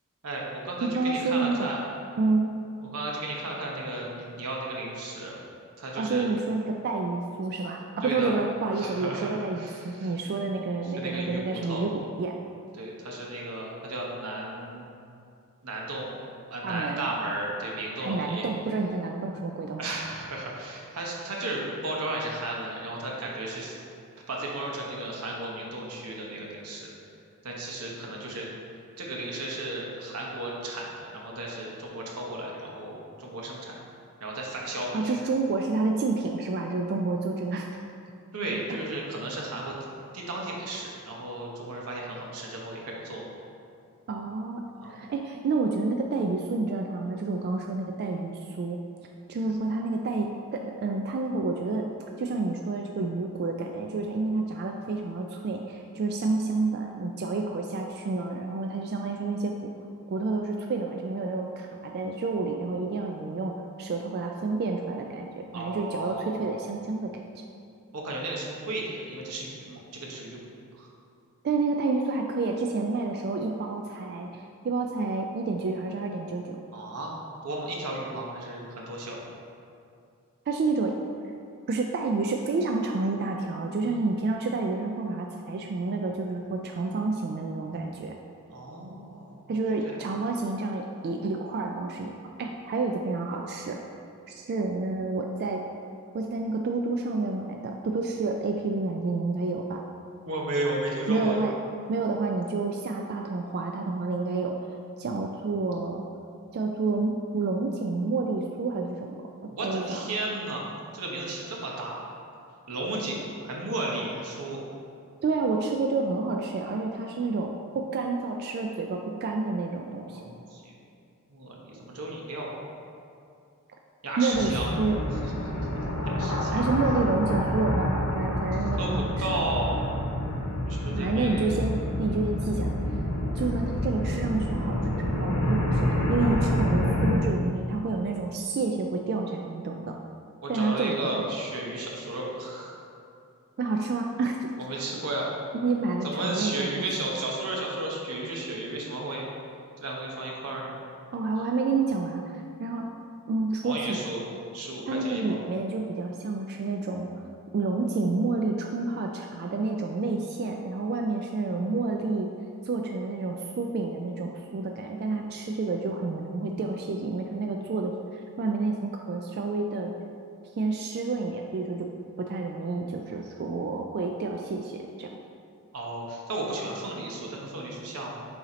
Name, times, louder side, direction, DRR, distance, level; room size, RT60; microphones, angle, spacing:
voice 1, 0.2-1.8 2.9-5.3 5.8-6.3 8.0-8.4 8.7-10.1 10.8-11.8 12.8-14.9 15.6-16.1 16.5-18.5 19.8-23.8 24.3-26.9 27.4-28.5 29.0-33.7 34.2-35.2 38.3-39.9 40.1-43.3 44.8-45.0 65.5-66.6 67.9-70.4 70.7-70.9 76.7-77.1 77.4-79.2 88.5-89.4 89.8-90.0 100.2-101.4 109.5-112.0 112.7-114.6 120.1-120.7 121.3-122.6 124.0-124.7 125.1-126.6 128.8-129.9 130.7-131.5 140.4-142.8 144.6-145.3 146.0-149.3 149.8-150.8 153.6-154.2 154.5-155.4 175.7-178.3, right 2 dB, 85° right, -2 dB, 1.0 m, -34 dB
voice 2, 0.8-1.7 2.2-2.5 6.0-12.4 16.6-17.1 18.0-19.9 34.9-37.7 44.1-44.6 44.9-48.8 49.3-51.9 52.2-59.7 60.1-67.4 71.4-76.6 80.5-81.0 81.7-88.2 89.5-92.1 92.4-93.8 94.3-95.6 96.1-99.9 101.1-101.5 101.9-104.6 105.0-106.0 106.5-109.1 109.6-110.0 115.2-120.2 124.2-125.0 126.5-129.4 130.9-132.7 133.4-134.8 135.2-140.0 140.5-140.9 143.6-144.5 145.5-146.8 151.1-152.9 153.3-154.0 154.9-157.1 157.5-162.3 162.6-169.9 170.6-171.9 172.2-175.1, right 3 dB, 45° right, 2 dB, 0.3 m, -29 dB
sound 1, 124.3-137.2, left 1 dB, 75° left, 1.0 m, -28 dB
6.9 x 2.8 x 5.0 m, 2.5 s
head